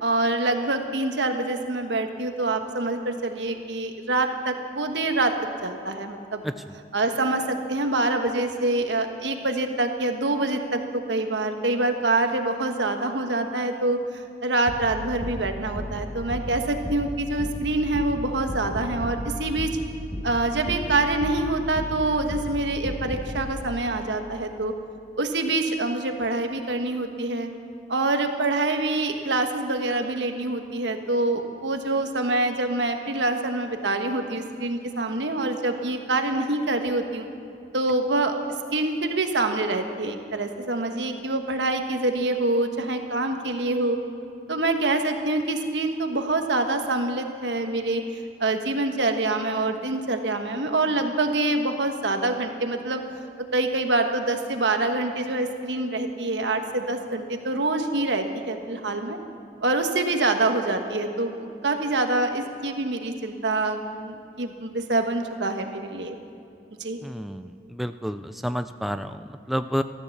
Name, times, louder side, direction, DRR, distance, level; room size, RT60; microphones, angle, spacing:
voice 1, 0.0-5.3 5.6-6.4 6.9-19.7 20.2-24.7 25.2-27.5 27.9-37.3 37.7-38.4 38.7-44.0 44.5-48.0 48.4-53.0 53.5-59.2 59.6-66.2 66.8-67.0, right 2 dB, 90° right, 5 dB, 1.3 m, -25 dB
sound 1, 14.7-23.4, equal, 25° left, 4.7 m, -34 dB
voice 2, 67.0-69.8, equal, ahead, 9 dB, 0.3 m, -30 dB
14.0 x 13.5 x 7.2 m, 2.5 s
head